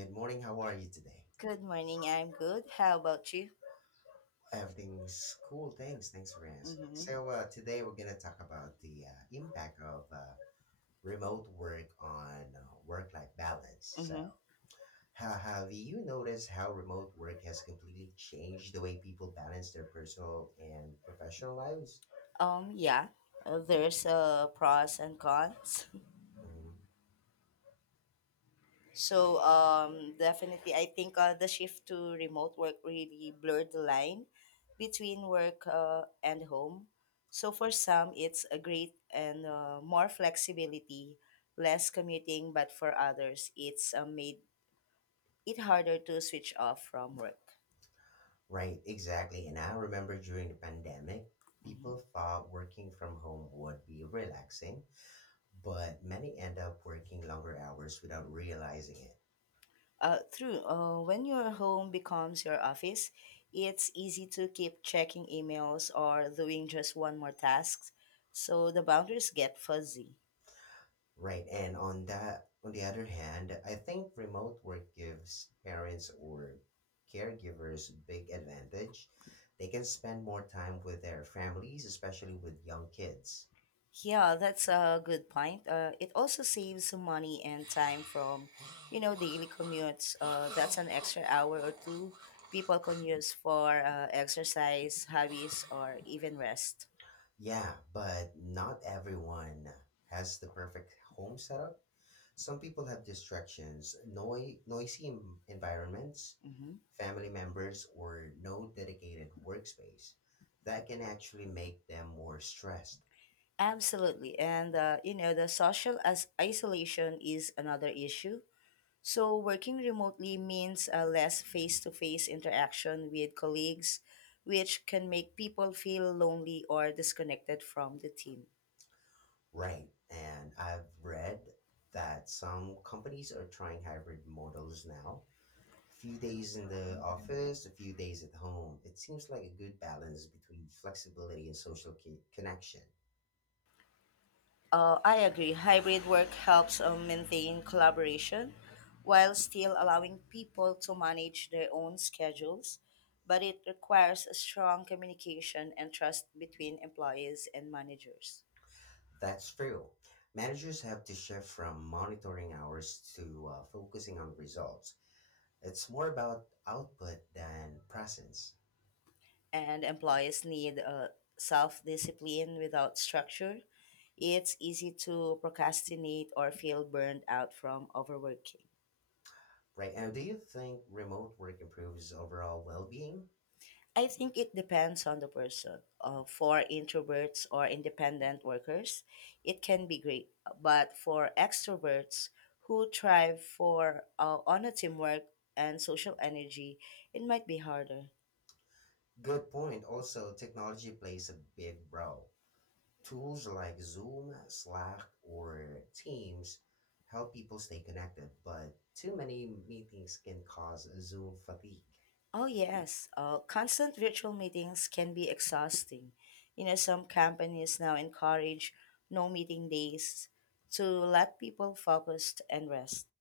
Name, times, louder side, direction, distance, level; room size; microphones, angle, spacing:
voice 1, 0.0-1.2 4.4-10.3 11.0-14.3 14.7-20.9 21.2-22.0 26.4-26.7 48.0-51.2 51.6-55.3 55.6-59.1 70.5-70.9 71.2-76.6 77.1-83.4 97.0-99.8 100.1-101.7 102.1-106.3 107.0-110.1 110.7-113.0 129.2-129.3 129.5-131.5 131.9-135.2 135.9-142.8 158.7-166.4 166.6-168.5 179.2-183.2 198.7-198.9 199.2-202.2 203.0-206.6 207.1-211.8, left 2 dB, 35° left, 0.9 m, -44 dB
voice 2, 1.4-3.8 5.0-5.1 5.4-5.5 6.6-7.1 10.4-10.5 14.0-14.3 17.5-17.6 22.3-23.1 23.3-26.0 26.3-26.5 28.9-34.2 34.8-36.9 37.3-41.1 41.6-44.4 45.5-47.3 51.7-51.9 60.0-67.8 68.4-70.1 84.0-88.5 88.9-92.1 92.5-96.7 106.4-106.8 113.6-118.4 119.0-124.0 124.5-128.0 128.3-128.5 136.9-137.0 144.7-152.8 153.3-158.4 169.5-171.1 171.4-173.6 174.2-178.4 184.0-192.3 192.7-195.2 195.6-198.1 212.3-216.1 216.6-218.7 219.1-220.3 220.7-223.0, left 8 dB, 85° left, 0.3 m, -33 dB
sound 1, 87.6-93.2 95.2-96.4, right 3 dB, 20° right, 0.6 m, -51 dB
3.5 x 2.1 x 4.0 m
head